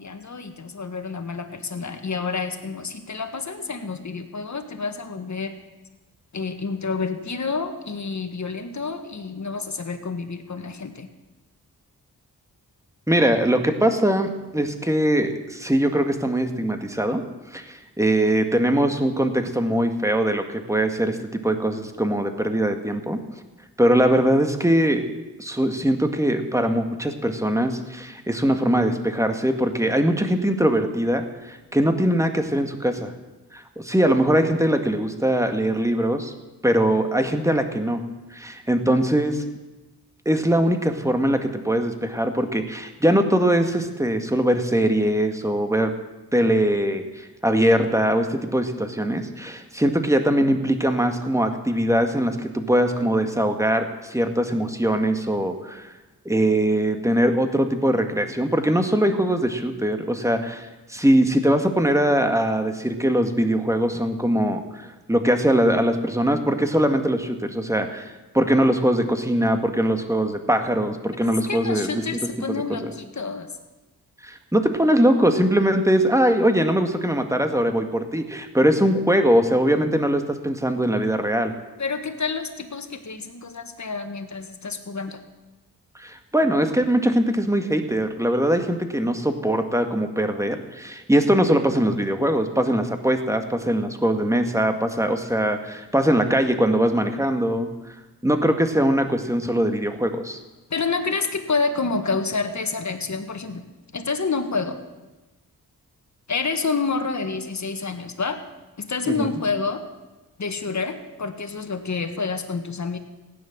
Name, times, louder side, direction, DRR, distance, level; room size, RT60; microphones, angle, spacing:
voice 1, 0.0-5.5 6.3-11.1 71.2-73.5 81.8-85.2 100.7-103.6 103.9-104.8 106.3-108.4 108.8-109.8 110.4-113.0, left 4 dB, 50° left, 6 dB, 1.8 m, -28 dB
voice 2, 13.1-17.2 17.5-23.2 23.8-25.0 25.4-33.1 33.5-36.3 36.6-38.0 38.3-39.4 40.3-45.9 46.3-55.9 56.3-71.9 74.2-81.5 86.0-97.7 98.2-100.4 109.1-109.3, right 1 dB, 10° right, 6 dB, 1.8 m, -21 dB
15.5 x 9.9 x 7.4 m, 1.1 s
cardioid pair, 60°, 36 cm